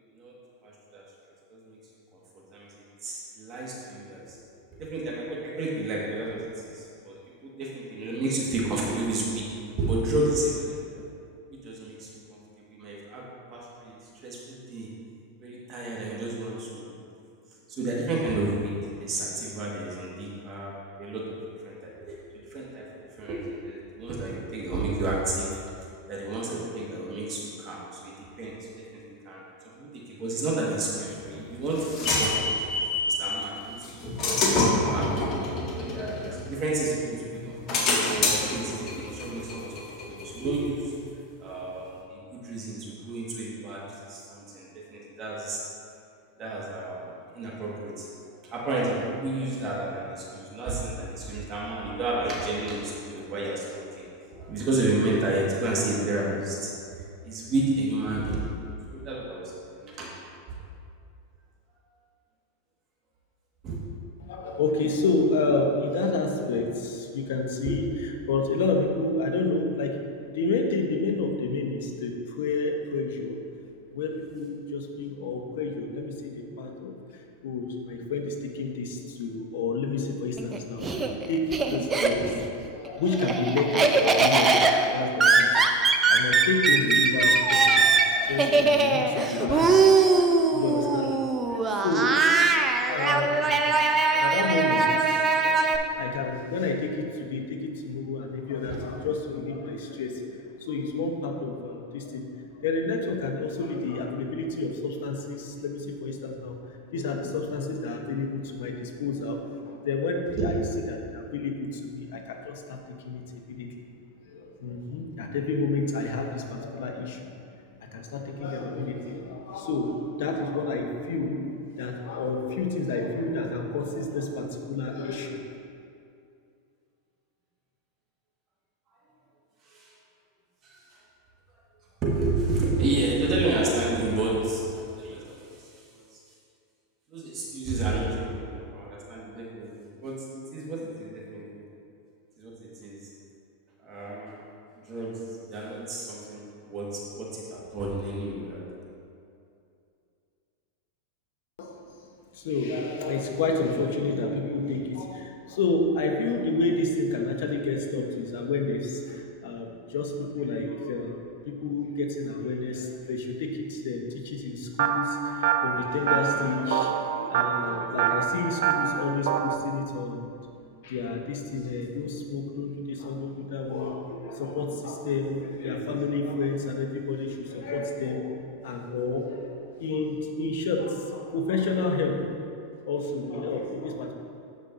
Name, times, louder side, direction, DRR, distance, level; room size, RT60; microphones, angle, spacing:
voice 1, 0.6-1.0 1.5-1.8 2.1-2.2 2.5-4.4 4.8-7.1 7.4-9.5 9.8-11.0 11.5-12.4 12.7-13.2 13.5-14.0 14.2-14.9 15.4-16.9 17.7-20.7 21.0-21.4 21.6-25.6 26.1-29.4 29.7-32.7 33.1-33.7 34.0-34.1 34.9-35.3 35.8-39.7 40.1-40.9 41.4-45.6 46.4-48.1 48.5-54.0 54.4-58.4 58.9-59.4 59.8-60.1 63.6-63.8 67.6-67.7 98.7-98.8 110.4-110.6 129.7-129.9 130.6-130.8 132.0-135.9 137.1-141.6 142.4-143.0 143.8-144.4 144.9-145.1 145.5-148.6, right 2 dB, 35° right, -4 dB, 1.6 m, -31 dB
sound 1, 31.1-33.3 33.8-36.9 37.3-40.8, left 2 dB, 40° left, 1.9 m, -27 dB
voice 2, 64.2-67.8 68.3-70.1 70.3-73.4 73.9-93.8 94.2-110.6 110.9-112.8 113.0-113.7 114.2-117.3 117.9-125.6 151.6-152.0 152.3-170.4 170.8-182.3 182.9-184.1, left 3 dB, 75° left, 3 dB, 1.0 m, -30 dB
Laughter, 80.4-82.5 82.9-95.8, right 4 dB, 20° right, 0.6 m, -22 dB
sound 2, 164.8-169.6, right 10 dB, 70° right, 0.4 m, -26 dB
14.0 x 5.2 x 2.6 m, 2.5 s
supercardioid pair, 125°, 0 cm